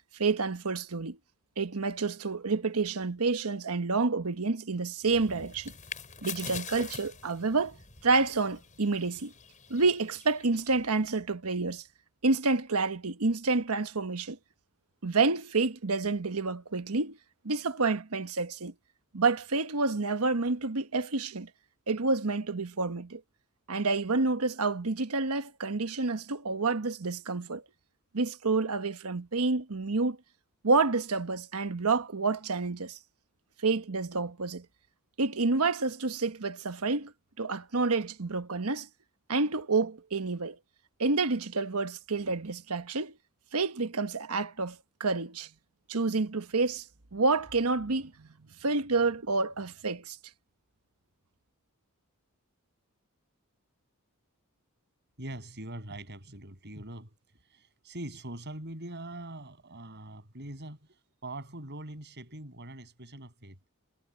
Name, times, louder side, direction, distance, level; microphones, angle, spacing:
voice 1, 0.2-1.2 1.6-5.7 6.2-7.8 8.0-9.3 9.7-11.8 12.2-14.4 15.0-17.2 17.4-18.7 19.1-21.5 21.9-23.2 23.7-27.6 28.1-30.2 30.6-33.0 33.6-34.6 35.2-37.1 37.4-38.9 39.3-40.6 41.0-43.1 43.5-45.5 45.9-46.8 47.1-50.2, right 3 dB, 80° right, 1.2 m, -29 dB
sound 1, 5.1-10.8, left 6 dB, 35° left, 5.3 m, -45 dB
voice 2, 55.2-57.2 57.4-63.6, right 1 dB, 50° right, 7.5 m, -43 dB
head